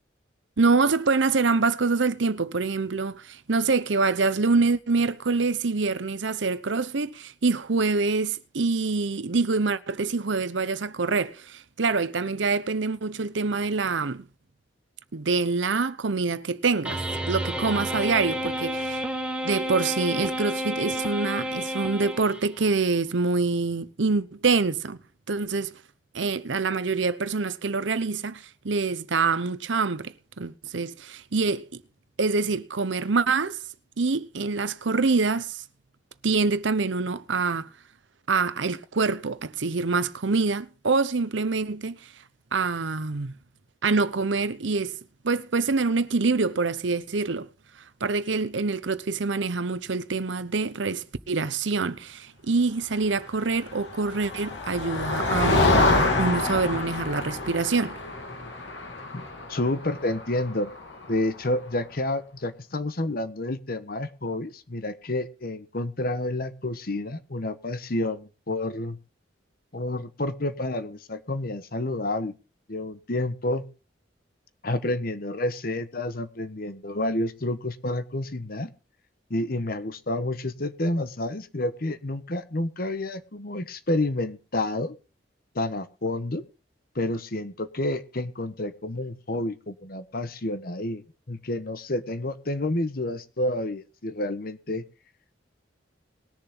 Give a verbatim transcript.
No, se pueden hacer ambas cosas al tiempo. Por ejemplo, no sé, que vayas lunes, miércoles y viernes a hacer CrossFit y jueves y digo, y martes y jueves vayas a correr. Claro, ahí también ya depende mucho el tema de la de la comida que tengas, lo que comas a diario, porque de por sí el CrossFit es una es un deporte que es muy intenso. Entonces, eh, a la mayoría de personas que lo realiza les da mucha hambre. Entonces, y, e- y- es decir, comer más y en las corridas tiende también uno a, a- el cuerpo a exigir más comida o simplemente a, a no comer y es, pues, puedes tener un equilibrio, por así decirlo. Aparte que el- en el CrossFit se maneja mucho el tema de respiración y salir a correr o correr ayuda a uno saber manejar la respiración. Súper, te entiendo. De hecho, ya que, ha- ya que estamos hablando del tema de hobbies, mira que he encontrado en la cocina una pasión por, por, por preparar esta comida saludable. Llevo un tiempo aprendiendo recetas, aprendiendo varios trucos para cocinar y, y me ha gustado mucho este tema, ¿sabes? Creo que nunca, nunca había como experimentado tan a fondo, pero siento que, que encontré como un hobby, como una pasión ahí, y que no sé, tengo, tengo mis dudas todavía, si realmente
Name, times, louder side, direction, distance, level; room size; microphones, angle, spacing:
voice 1, 0.6-14.2 15.1-17.0 17.3-19.0 19.4-25.0 25.3-25.7 26.1-31.8 32.2-33.6 34.0-35.6 36.2-37.7 38.3-42.0 42.5-43.3 43.8-44.9 45.2-47.5 48.0-58.0, right 4 dB, 85° right, 0.8 m, -25 dB
sound 1, 16.8-22.6, equal, 5° right, 1.5 m, -30 dB
Motor vehicle (road), 53.6-61.4, left 2 dB, 75° left, 2.8 m, -27 dB
voice 2, 59.5-60.7 61.1-69.0 69.7-72.3 72.7-73.6 74.6-78.7 79.3-84.9 85.5-86.4 86.9-94.8, left 1 dB, 50° left, 1.2 m, -29 dB
21.0 x 7.0 x 3.7 m
head